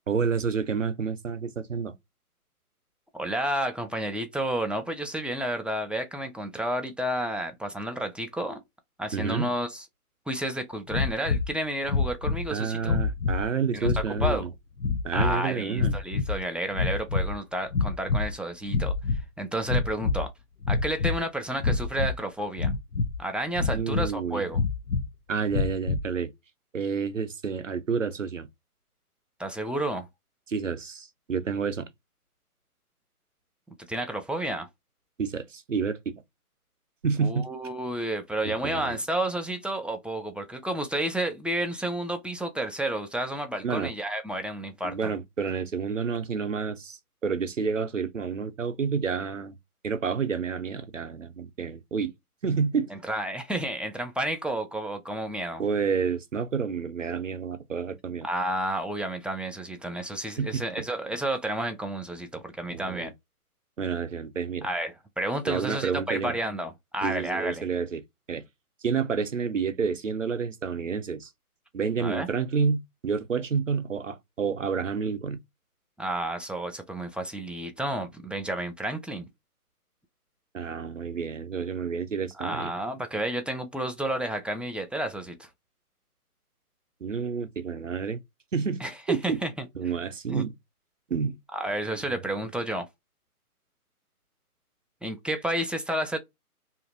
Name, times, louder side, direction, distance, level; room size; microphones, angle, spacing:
voice 1, 0.1-1.9 9.1-9.5 12.5-14.5 15.0-16.0 23.7-24.4 25.3-26.3 26.7-28.5 30.5-31.9 35.2-36.2 37.0-37.5 38.4-39.0 43.6-43.9 44.8-49.5 49.8-52.1 52.4-52.9 55.6-58.3 60.4-60.6 62.7-63.1 63.8-64.7 65.5-66.4 67.0-68.0 68.3-68.4 68.8-71.3 71.7-75.4 80.5-82.7 87.0-88.2 88.5-88.8 89.1-89.4 89.8-90.5 91.1-91.4 92.0-92.3, right 6 dB, 55° right, 0.5 m, -29 dB
voice 2, 3.1-8.6 9.0-9.8 10.3-13.0 13.7-14.5 15.1-18.9 19.4-20.3 20.7-22.7 23.2-24.6 29.4-30.1 33.9-34.7 37.2-45.1 53.1-55.6 58.2-63.1 64.6-67.7 72.0-72.3 76.0-79.3 82.4-85.5 88.8-89.5 90.3-90.4 91.5-92.9 95.0-96.2, right 1 dB, 5° right, 0.3 m, -31 dB
sound 1, 10.9-11.5 11.9-12.5 12.8-13.5 13.8-14.4 14.8-15.3 15.8-16.4 16.7-17.4 17.7-18.3 18.7-19.2 19.6-20.3 20.6-21.2 21.6-22.2 22.6-23.2 23.5-24.1 24.5-25.1 25.5-26.1, left 4 dB, 75° left, 0.7 m, -26 dB
2.8 x 2.4 x 2.6 m
hypercardioid pair, 175°, 46 cm